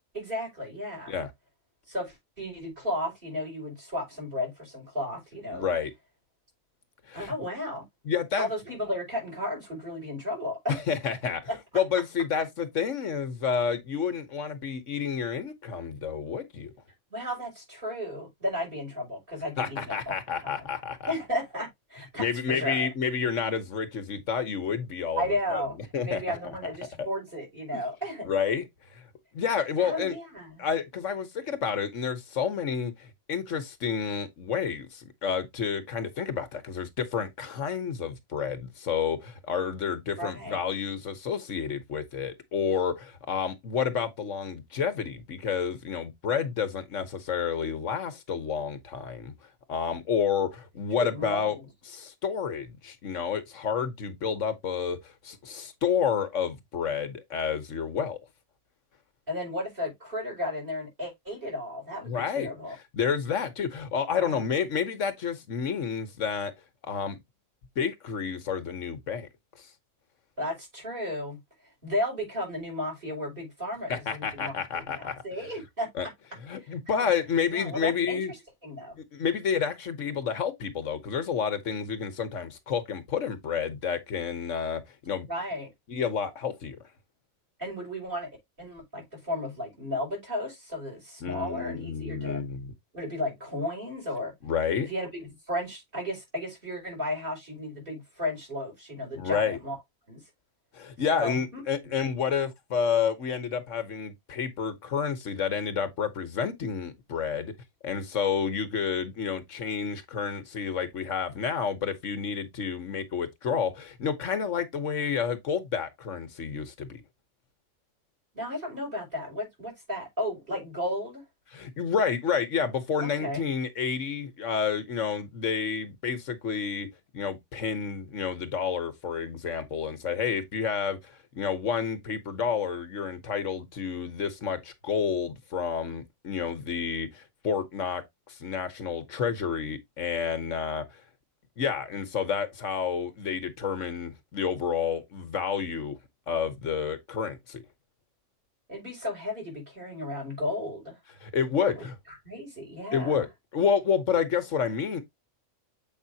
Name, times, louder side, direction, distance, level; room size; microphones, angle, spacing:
voice 1, 0.1-1.1 1.9-5.7 7.1-7.8 8.4-10.8 11.7-11.8 17.1-20.1 20.4-20.7 21.1-22.9 25.2-25.8 26.0-28.3 29.8-30.7 40.2-40.6 50.9-51.7 59.3-62.7 64.2-64.5 70.4-71.4 71.8-76.1 76.9-77.1 77.5-79.0 85.3-85.7 87.6-88.3 88.6-92.4 92.9-94.3 94.8-99.8 100.1-100.2 101.1-101.9 118.3-121.2 123.0-123.4 148.7-151.0 151.6-153.2, left 1 dB, 40° right, 5.9 m, -34 dB
voice 2, 5.5-5.9 7.1-7.3 8.0-8.5 10.7-11.4 11.7-16.7 19.6-21.1 22.2-25.2 25.5-25.6 25.9-26.4 27.0-27.1 27.7-27.8 28.2-28.7 28.9-29.1 29.3-30.2 30.6-49.3 49.7-51.6 51.9-58.2 62.0-62.5 62.9-66.5 66.8-67.2 67.8-69.3 69.6-69.7 73.9-75.2 75.9-76.1 76.4-78.3 79.1-85.3 85.9-86.8 91.2-92.7 94.4-94.9 99.1-99.6 100.7-107.5 107.8-117.0 121.5-126.9 127.1-141.0 141.6-146.0 146.3-147.6 151.2-152.0 152.9-153.3 153.5-155.0, left 7 dB, 65° left, 1.3 m, -30 dB
7.5 x 5.4 x 2.7 m
omnidirectional pair, 1.4 m